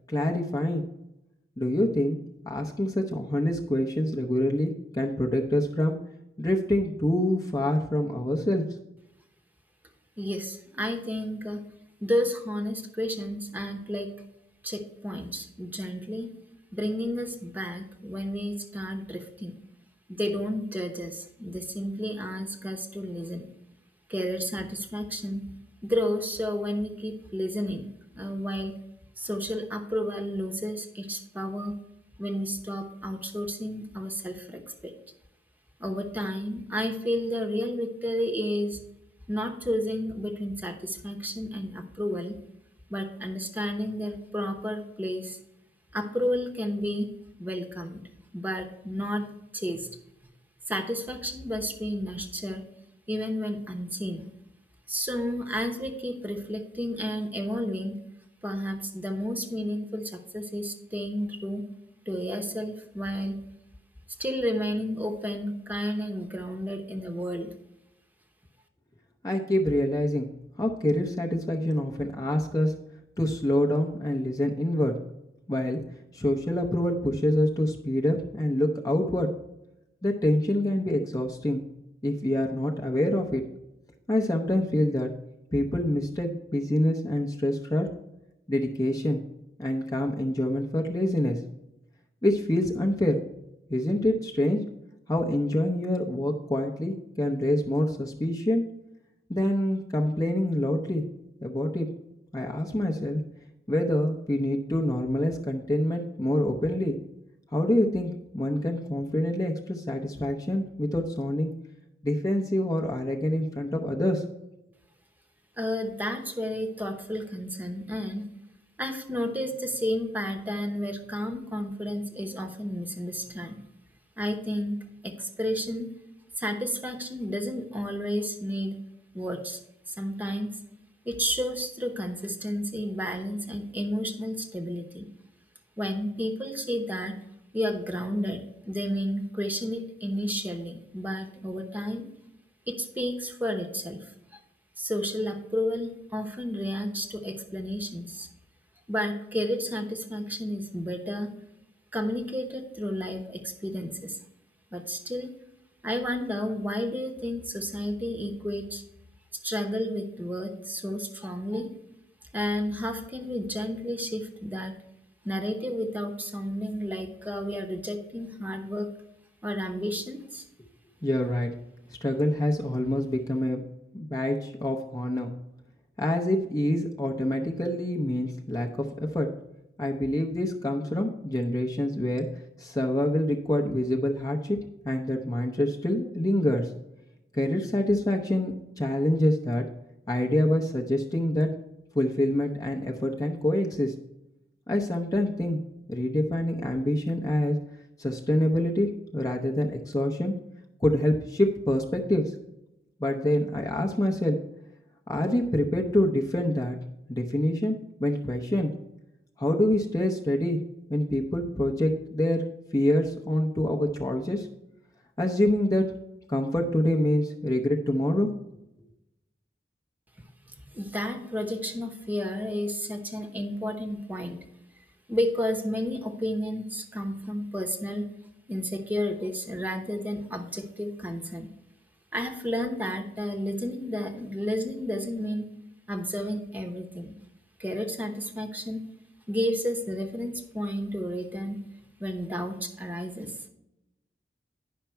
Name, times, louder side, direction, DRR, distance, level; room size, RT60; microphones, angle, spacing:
voice 1, 0.1-0.9 1.6-6.0 6.4-8.6 69.2-70.3 70.6-72.7 73.2-74.9 75.5-75.8 76.1-79.3 80.0-81.6 82.0-83.4 84.1-85.1 85.5-87.9 88.5-89.2 89.6-91.4 92.2-93.2 93.7-94.6 95.1-98.6 99.3-101.0 101.4-101.9 102.3-103.2 103.7-107.0 107.5-111.5 112.0-114.2 171.0-171.5 172.0-173.7 173.9-175.3 176.0-179.3 179.8-182.3 182.6-184.6 184.8-186.7 187.3-189.6 190.1-191.5 191.9-193.9 194.7-195.6 195.9-197.6 198.0-200.3 200.8-202.3 203.0-204.4 205.1-206.8 207.1-208.7 209.4-210.6 210.9-212.4 212.7-214.5 215.2-215.8 216.3-218.3, left 1 dB, 20° left, 1 dB, 0.7 m, -26 dB
voice 2, 10.2-11.6 12.0-14.1 14.6-16.3 16.7-19.6 20.1-23.5 24.1-25.5 25.8-28.8 29.2-31.8 32.2-34.9 35.8-38.8 39.3-42.4 42.9-45.4 45.9-47.1 47.4-48.0 48.3-49.3 49.5-49.9 50.7-52.7 53.1-54.3 54.9-58.0 58.4-61.6 62.1-63.4 64.2-67.5 115.6-118.3 118.8-123.6 124.2-124.8 125.0-125.9 126.4-128.8 129.1-129.6 129.9-130.5 131.0-135.1 135.8-137.2 137.5-142.1 142.7-144.4 144.8-148.3 148.9-151.3 151.9-154.2 154.7-155.3 155.8-158.8 159.4-161.7 162.3-164.8 165.2-168.9 169.4-170.5 220.5-224.4 225.1-228.0 228.5-231.5 232.1-235.5 235.9-237.2 237.6-238.8 239.3-241.6 242.0-243.3, equal, 10° right, 5 dB, 0.9 m, -31 dB
10.5 x 5.8 x 4.5 m, 0.86 s
head